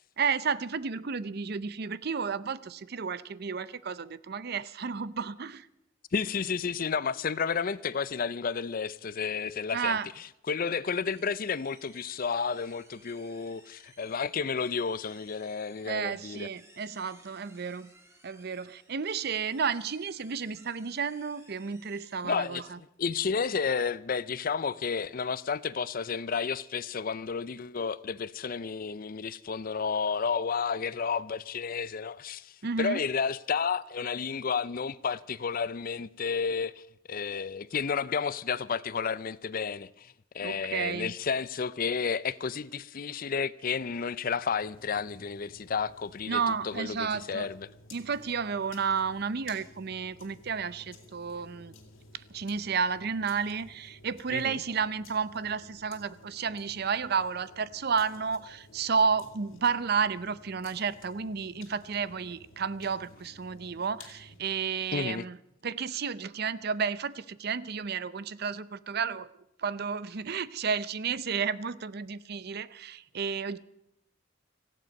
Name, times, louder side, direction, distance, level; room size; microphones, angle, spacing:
voice 1, 0.2-5.7 9.7-10.1 15.9-17.9 18.2-22.8 32.6-33.0 40.4-41.1 46.3-47.5 47.9-51.7 52.3-65.4 65.6-69.3 69.6-73.6, right 6 dB, 50° right, 0.6 m, -32 dB
voice 2, 6.1-16.5 22.2-47.7 54.3-54.6 64.9-65.3, left 5 dB, 45° left, 0.5 m, -32 dB
sound 1, 11.1-22.7, right 2 dB, 15° right, 2.2 m, -59 dB
sound 2, 44.6-64.4, left 2 dB, 85° left, 2.8 m, -54 dB
18.0 x 15.0 x 5.3 m
head